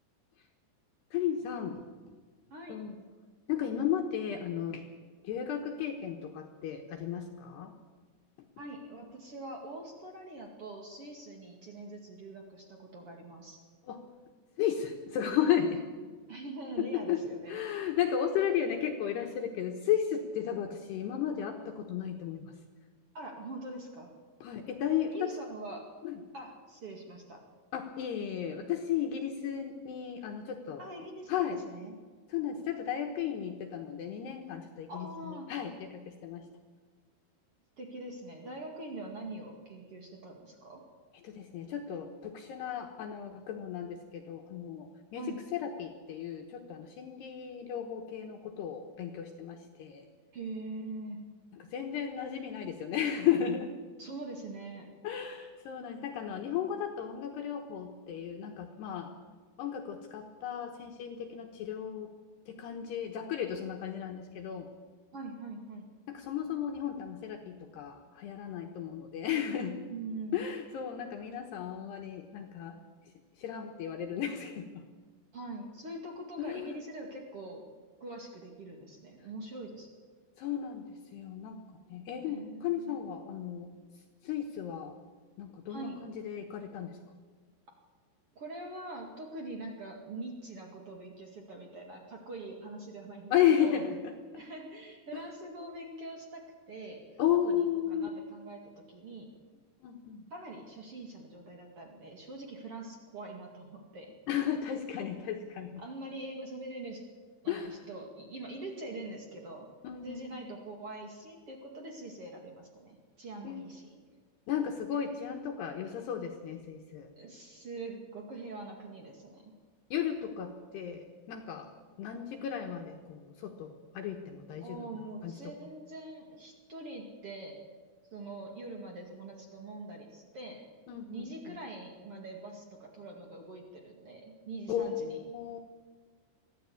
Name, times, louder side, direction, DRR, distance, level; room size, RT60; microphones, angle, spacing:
voice 1, 1.1-1.8 2.7-3.0 3.5-4.9 5.2-7.7 8.4-8.5 13.9-14.0 14.6-15.8 16.8-22.5 24.4-25.3 26.0-26.2 27.7-30.9 31.3-31.6 32.3-36.5 41.2-50.1 51.5-53.7 55.0-59.1 59.6-62.1 62.5-64.7 66.1-69.8 70.3-74.9 76.4-76.8 80.4-81.6 81.9-83.7 84.2-85.0 85.4-87.0 93.3-94.0 94.3-94.4 95.1-95.2 97.2-98.1 99.8-100.2 104.3-105.8 107.5-107.8 109.8-110.5 113.4-113.7 114.5-117.1 119.9-121.7 122.0-124.9 125.2-125.4 130.9-131.6 134.7-135.6, left 9 dB, 70° left, 3 dB, 2.8 m, -34 dB
voice 2, 2.5-2.8 8.6-13.6 16.3-17.6 23.1-24.1 25.1-25.9 26.3-27.4 30.8-31.9 34.9-35.5 37.8-40.8 45.1-45.4 50.3-51.2 54.0-54.9 65.1-65.9 69.9-70.4 75.3-77.6 78.0-79.9 82.3-82.9 85.7-86.0 88.4-93.3 93.6-93.8 94.3-97.2 97.4-99.3 100.3-104.2 105.8-107.1 107.4-109.7 110.0-114.0 117.2-119.5 124.6-127.6 128.1-130.7 131.1-135.2, right 2 dB, 45° right, 1 dB, 1.9 m, -43 dB
23.0 x 15.0 x 8.5 m, 1.5 s
omnidirectional pair, 5.9 m